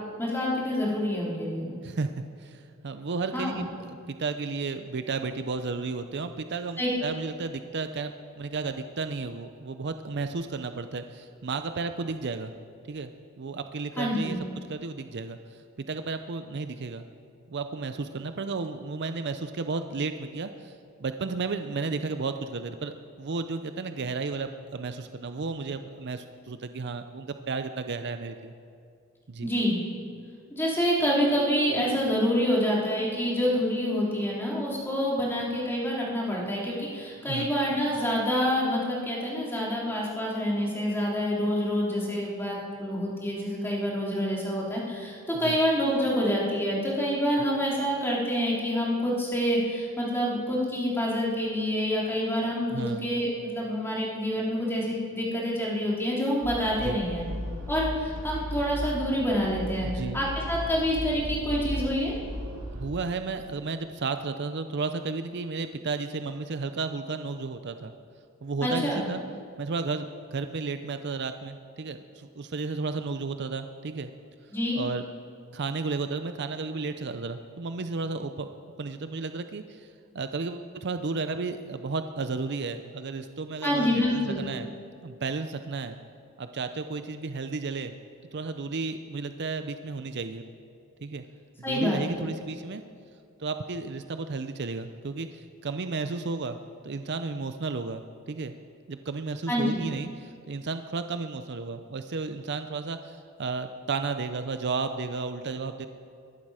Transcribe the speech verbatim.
मतलब आपके लिए ज़रूरी है उनके लिए। हाँ, वो हर कहीं की हाँ, पिता के लिए बेटा-बेटी बहुत ज़रूरी होते हैं और पिता का सही प्यार मुझे लगता है दिखता क्या मैंने क्या कहा दिखता नहीं है वो, वो बहुत महसूस करना पड़ता है। माँ का प्यार आपको दिख जाएगा, ठीक है? वो आपके लिए हाँ कर रही है, सब कुछ जी, करती है, वो दिख जाएगा। पिता का प्यार आपको नहीं दिखेगा, वो आपको महसूस करना पड़ेगा। वो वो मैंने महसूस किया बहुत लेट में किया। बचपन से मैं भी मैंने देखा कि बहुत कुछ करते थे, पर वो जो कहते हैं ना गहराई वाला महसूस करना, वो मुझे अब महसूस होता है कि हाँ, उनका प्यार कितना गहरा है मेरे लिए। जी। जी। जैसे कभी-कभी ऐसा ज़रूरी हो जाता है कि जो दूरी होती है ना, उसको बना के कई बार रखना पड़ता है क्योंकि कई हाँ, बार ना ज़्यादा मतलब कहते हैं ना ज़्यादा पास-पास रहने से, ज़्यादा रोज़-रोज़ जैसे बात होती है, जैसे कई बार रोज़-रोज़ ऐसा होता है, तो जी। कई बार नोक-झोंक हो जाती है। तो कई बार हम ऐसा करते हैं कि हम खुद से मतलब खुद की हिफाज़त के लिए या कई बार हम खुद हाँ, के मतलब हमारे जीवन में कुछ ऐसी दिक्कतें चल रही होती हैं, जो हम बताते जी, नहीं हैं और हम थोड़ा-सा दूरी बना लेते हैं। जी। आपके साथ कभी इस तरह की कोई चीज़ हुई है? हुआ है मैं अ, मैं जब साथ रहता था तो थोड़ा-सा कभी न कभी मेरे पिताजी से, मम्मी से हल्का-फुल्का नोक-झोंक होता था। वो होता अच्छा, कैसे था, मैं थोड़ा घर घर पे लेट में आता था रात में, ठीक है? उस उस वजह से थोड़ा-सा नोक-झोंक होता था, ठीक है? जी, और खाने को लेके होता था, मैं खाना कभी भी लेट से खाता था, तो मम्मी से थोड़ा-सा ऊपर ऊपर-नीचे होता, मुझे लगता था कि अ, कभी-कभी थोड़ा दूर रहना भी अ, बहुत अ, ज़रूरी है। अगर रिश्तों में अगर हाँ जी, मेंटेनेंस बिल्कुल। रखना है, बैलेंस रखना है, आप चाहते हो कोई चीज़ भी हेल्दी चले, तो थोड़ा-सा दूरी मुझे लगता है बीच में होनी चाहिए, ठीक है? सही दूरी बात रहेगी है। थोड़ी-सी बीच में, तो आपकी रिश्ता बहुत हेल्दी चलेगा क्योंकि कमी महसूस होगा, तो इंसान इमोशनल होगा, ठीक है? जब कमी महसूस हाँ होगी ही जी, नहीं, तो इंसान थोड़ा कम इमोशनल होगा और इससे इंसान थोड़ा-सा अ, ताना देगा, थोड़ा जवाब देगा, उल्टा जवाब दे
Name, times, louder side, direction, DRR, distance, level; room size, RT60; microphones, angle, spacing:
voice 1, 0.2-1.7 3.3-3.6 6.8-6.9 14.0-14.4 29.4-29.8 30.5-57.3 57.7-59.9 60.1-62.1 68.6-69.0 74.5-74.8 83.6-84.4 91.6-92.2 99.5-99.8, equal, 10° left, -5 dB, 3.4 m, -27 dB
voice 2, 1.8-12.5 12.9-13.1 13.4-14.4 14.7-15.4 15.8-17.0 17.5-20.7 21.0-28.5 29.3-29.5 37.3-37.5 45.4-45.6 52.7-53.1 56.8-57.0 59.8-60.2 62.7-67.9 68.4-69.2 69.6-74.1 74.8-75.1 75.5-78.5 78.8-79.9 80.1-84.7 85.0-86.0 86.4-87.9 88.3-90.4 91.0-91.2 91.7-92.8 93.4-96.6 96.8-98.5 98.9-105.9, right 4 dB, 55° right, 9 dB, 0.6 m, -33 dB
sound 1, 56.4-62.8, equal, 70° right, 3.6 m, -35 dB
22.0 x 11.5 x 4.9 m, 2.3 s
head